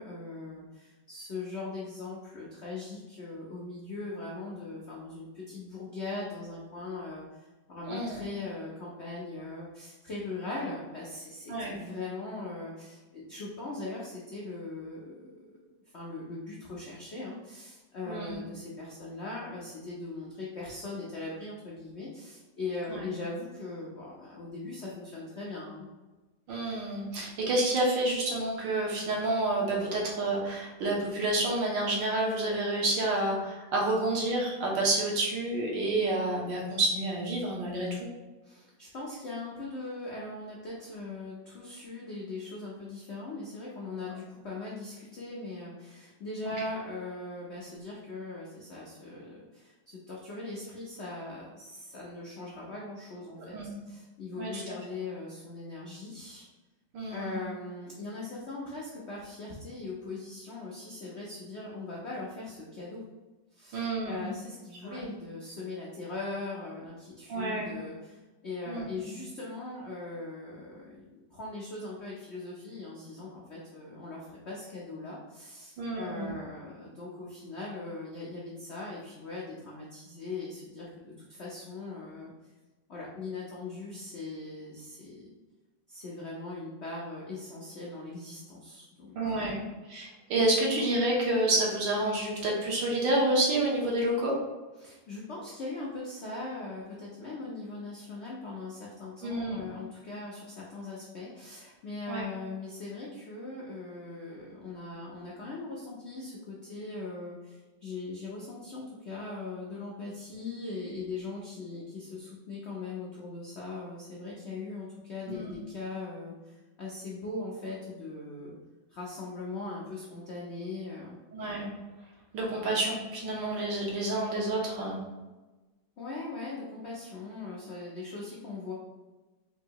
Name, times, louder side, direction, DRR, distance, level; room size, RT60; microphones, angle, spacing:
voice 1, 0.0-15.5 15.9-25.9 38.4-56.5 57.1-63.0 63.5-82.3 82.9-85.3 85.9-89.8 94.8-118.5 118.9-121.2 126.0-128.7, left 3 dB, 65° left, -5 dB, 0.6 m, -40 dB
voice 2, 7.8-8.3 11.5-11.8 18.1-18.3 22.9-23.1 26.5-38.0 53.5-53.7 54.4-54.6 56.9-57.4 63.7-64.3 64.8-65.0 67.3-67.7 68.7-69.0 75.8-76.3 89.2-89.6 89.9-94.3 99.2-99.6 102.1-102.2 115.3-115.6 121.3-121.7 122.3-125.0, right 2 dB, 70° right, -2 dB, 1.6 m, -29 dB
4.6 x 2.7 x 2.9 m, 1.2 s
omnidirectional pair, 2.1 m